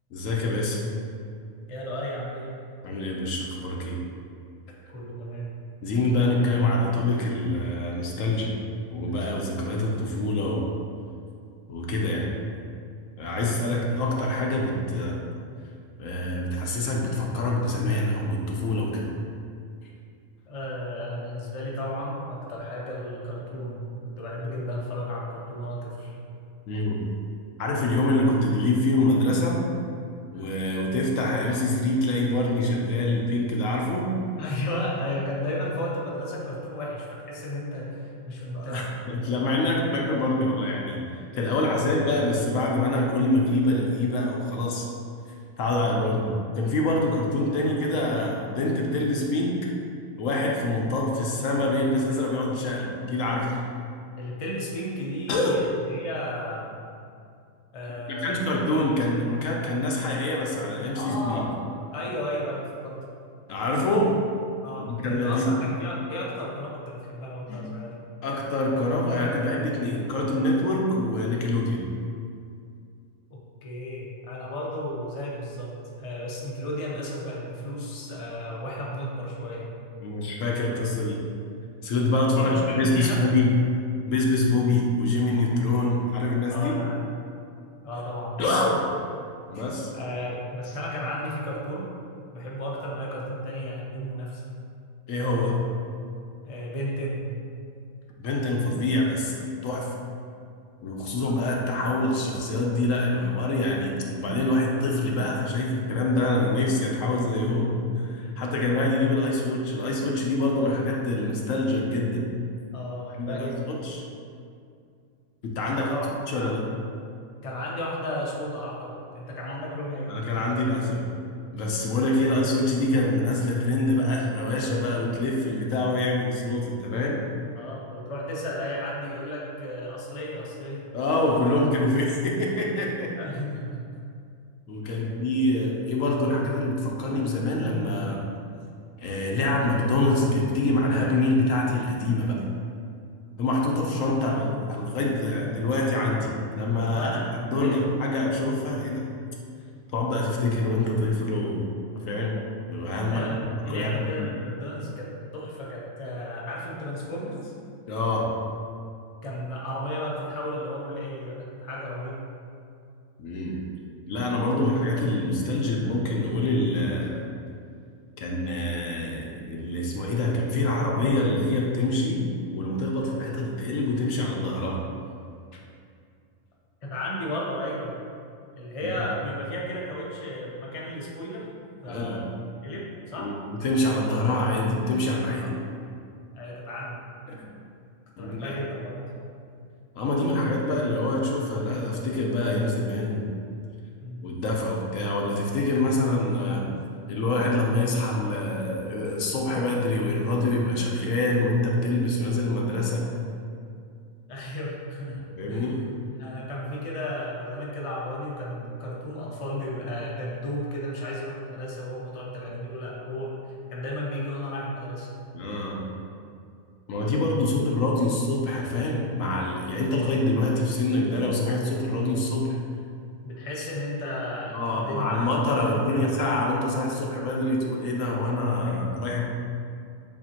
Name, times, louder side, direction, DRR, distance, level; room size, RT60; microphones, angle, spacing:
voice 1, 0.1-0.8 2.8-4.0 5.8-8.5 8.9-10.6 11.7-12.3 13.2-15.2 16.0-19.1 26.7-27.0 27.6-29.6 30.3-34.1 38.5-44.9 45.6-46.3 46.6-49.6 50.2-53.5 55.3-55.6 58.1-61.4 63.5-64.2 64.8-65.6 67.5-67.7 68.2-71.8 80.0-81.2 81.8-83.6 84.1-86.7 88.4-88.9 89.5-89.9 95.1-95.6 98.2-99.9 100.8-112.2 113.2-114.0 115.4-115.9 116.3-116.6 120.1-121.1 121.5-127.2 130.9-133.1 134.7-138.2 139.0-142.4 143.4-146.3 146.6-147.1 147.4-149.1 149.9-151.6 151.9-152.4 152.7-153.3 153.7-154.3 157.9-158.3 163.2-163.6 164.1-167.1 168.2-172.2 172.5-174.8 178.8-178.9 181.9-182.2 183.2-185.6 187.3-187.5 188.2-188.6 189.9-193.3 194.2-196.7 197.1-203.1 205.3-205.8 215.3-215.8 216.9-222.6 224.5-229.2, left 2 dB, 70° left, -1 dB, 1.0 m, -25 dB
voice 2, 1.7-2.6 4.9-5.5 13.6-13.8 20.5-23.8 24.1-26.1 34.4-38.8 54.1-56.8 57.7-58.4 60.9-61.5 61.9-63.0 64.6-68.0 73.3-79.7 82.3-83.4 86.5-87.1 87.8-88.3 89.9-91.9 92.3-94.4 96.4-97.3 112.7-113.7 115.7-116.1 116.3-116.5 117.4-120.2 127.6-130.9 133.2-133.8 134.8-135.0 146.9-147.3 147.6-147.9 153.1-157.5 159.2-162.2 176.8-177.9 178.5-181.5 181.8-182.3 182.6-183.3 185.3-185.6 186.3-187.0 188.2-189.0 194.0-194.2 204.3-213.3 213.7-215.1 223.2-226.1, left 1 dB, 40° left, -3 dB, 0.5 m, -33 dB
7.0 x 2.5 x 2.9 m, 2.4 s
omnidirectional pair, 1.5 m